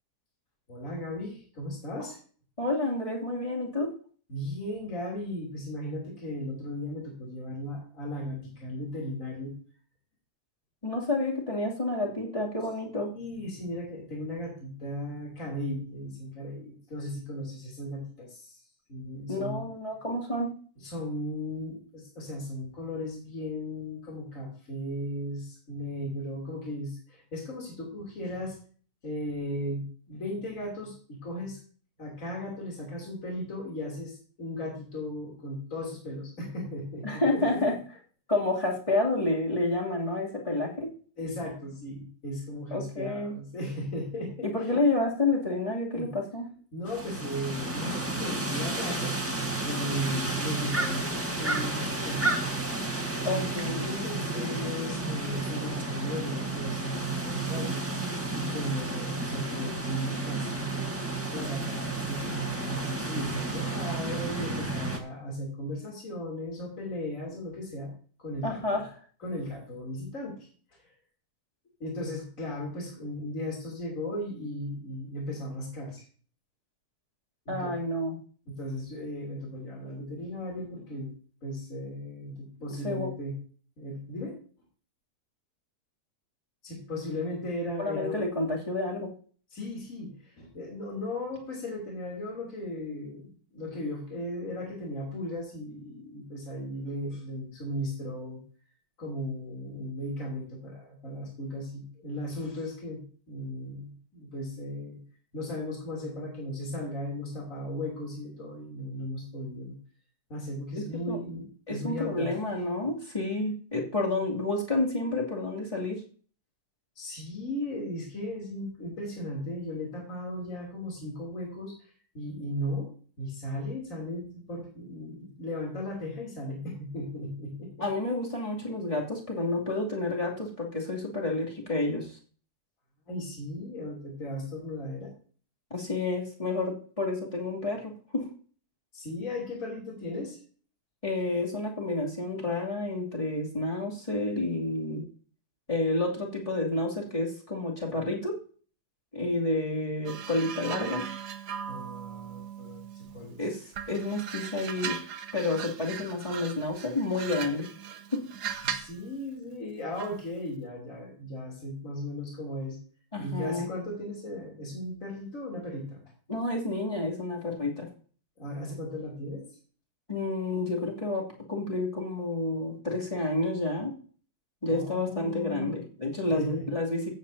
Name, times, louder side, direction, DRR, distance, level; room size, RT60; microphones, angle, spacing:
voice 1, 0.7-2.2 4.3-9.5 12.9-18.6 18.9-19.7 20.8-28.6 29.0-31.6 32.0-37.6 41.2-44.7 45.9-46.1 46.7-49.2 49.6-51.1 51.4-52.3 53.4-57.8 58.1-60.6 61.3-67.9 68.2-68.8 69.2-70.5 71.8-76.1 77.5-77.8 78.5-81.1 81.4-83.4 83.8-84.4 86.6-88.2 89.5-98.4 99.0-105.0 105.3-109.8 110.3-112.4 117.0-122.9 123.2-127.7 133.1-135.1 138.9-140.4 151.7-153.5 158.6-162.8 163.2-166.0 168.4-169.4 174.7-175.7 176.3-176.7, left 1 dB, 50° left, -1 dB, 3.5 m, -36 dB
voice 2, 2.6-3.9 10.8-13.1 19.3-20.5 37.0-37.8 38.3-40.9 42.7-43.4 44.4-46.5 53.2-53.9 68.4-68.9 77.5-78.2 82.8-83.1 87.8-89.1 110.7-111.2 111.7-116.0 127.8-132.1 135.7-138.3 141.0-145.0 145.7-148.4 149.1-151.1 153.4-155.0 155.3-157.7 158.1-158.2 163.1-163.7 166.3-167.9 170.1-174.0 174.6-177.1, left 2 dB, 20° left, -3 dB, 2.8 m, -29 dB
sound 1, 46.9-65.0, right 2 dB, 10° right, 1.4 m, -32 dB
sound 2, 150.0-153.3 153.7-159.0 160.0-160.2, right 8 dB, 75° right, 1.5 m, -38 dB
15.0 x 8.4 x 2.8 m, 0.42 s
omnidirectional pair, 1.8 m